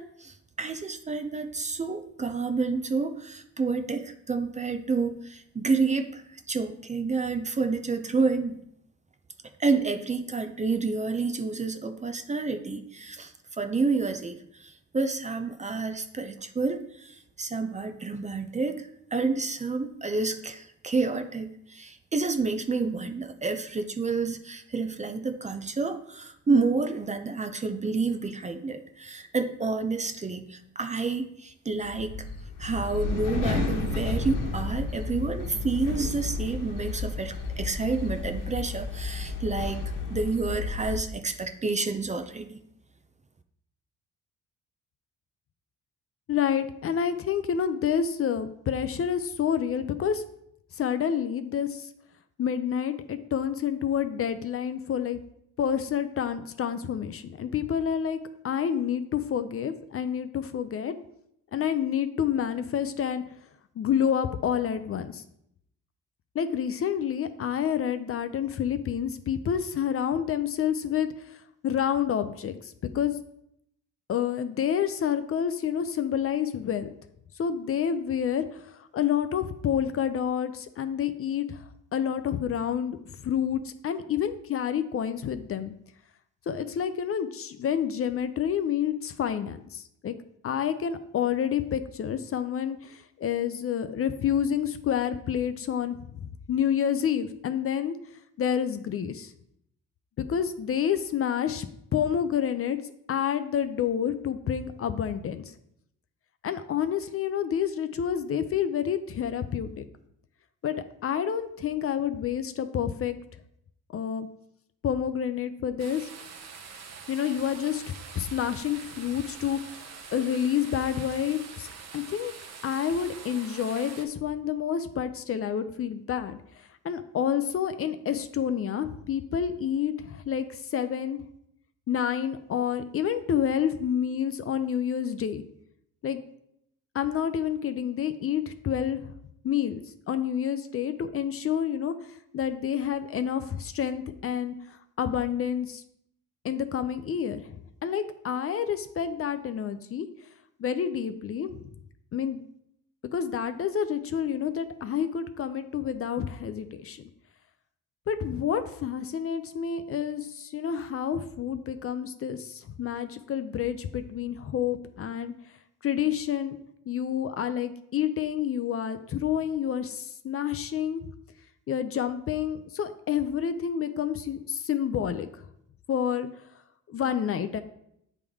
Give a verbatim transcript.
I just find that so calm and so poetic compared to grape choking and furniture throwing. And every country really chooses a personality for New Year's Eve. Well, some are spiritual, some are dramatic, and some are just ch- chaotic. It just makes me wonder if rituals reflect the culture more than the actual belief behind it. And honestly, I like how no matter where you are, everyone feels the same mix of ex- excitement and pressure, like the year has expectations already. Right, and I think you know this uh, pressure is so real because suddenly this midnight it turns into a deadline for like personal trans- transformation, and people are like, I need to forgive, I need to forget, and I need to manifest and glow up all at once. Like recently, I read that in Philippines, people surround themselves with round objects because uh, their circles you know symbolize wealth, so they wear a lot of polka dots and they eat a lot of round fruits and even carry coins with them. So it's like you know g- when geometry meets finance, like I can already picture someone is uh, refusing square plates on New Year's Eve, and then there is Greece because they smash pomegranates at the door to bring abundance. And honestly, you know these rituals they feel very therapeutic, but I don't think I would waste a perfect uh, pomegranate for this. You know you are just smashing fruits to uh, release bad vibes. I think I would enjoy this one the most, but still I would feel bad. And also in Estonia, people eat like seven, nine, or even twelve meals on New Year's Day. Like, I'm not even kidding, they eat twelve meals on New Year's Day to ensure you know that they have enough strength and abundance in the coming year. And like I respect that energy very deeply. I mean, because that is a ritual you know that I could commit to without hesitation. But what fascinates me is you know how food becomes this magical bridge between hope and tradition. You are like eating, you are throwing, you are smashing, you are jumping, so everything becomes symbolic for one night.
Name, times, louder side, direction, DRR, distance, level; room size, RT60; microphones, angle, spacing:
voice 1, 0.0-8.6 9.6-32.1 32.6-39.8 40.1-42.6, right 4 dB, 20° right, 7 dB, 0.5 m, -29 dB
sound 1, 31.8-41.0, left 3 dB, 65° left, 1.3 m, -32 dB
voice 2, 46.3-50.2 50.7-51.9 52.4-55.2 55.6-58.2 58.4-60.9 61.5-63.2 63.8-65.2 66.3-73.2 74.1-76.9 77.3-83.0 83.2-85.7 86.5-90.2 90.4-98.0 98.4-99.3 100.2-101.7 101.9-102.8 103.1-105.5 106.4-109.8 110.6-113.2 113.9-114.3 114.8-116.1 117.1-122.3 122.6-131.2 131.9-135.4 136.0-136.2 136.9-139.1 139.4-145.8 146.4-150.3 150.6-151.7 152.1-152.4 153.1-157.1 158.1-165.6 165.8-166.6 166.9-171.1 171.7-175.4 175.9-176.5 176.9-177.6, left 8 dB, 45° left, 10 dB, 0.5 m, -29 dB
Fontana Piazza Vaticano, 115.8-124.1, right 6 dB, 50° right, 0.8 m, -45 dB
8.1 x 3.5 x 3.5 m, 0.74 s
cardioid pair, 80°, 34 cm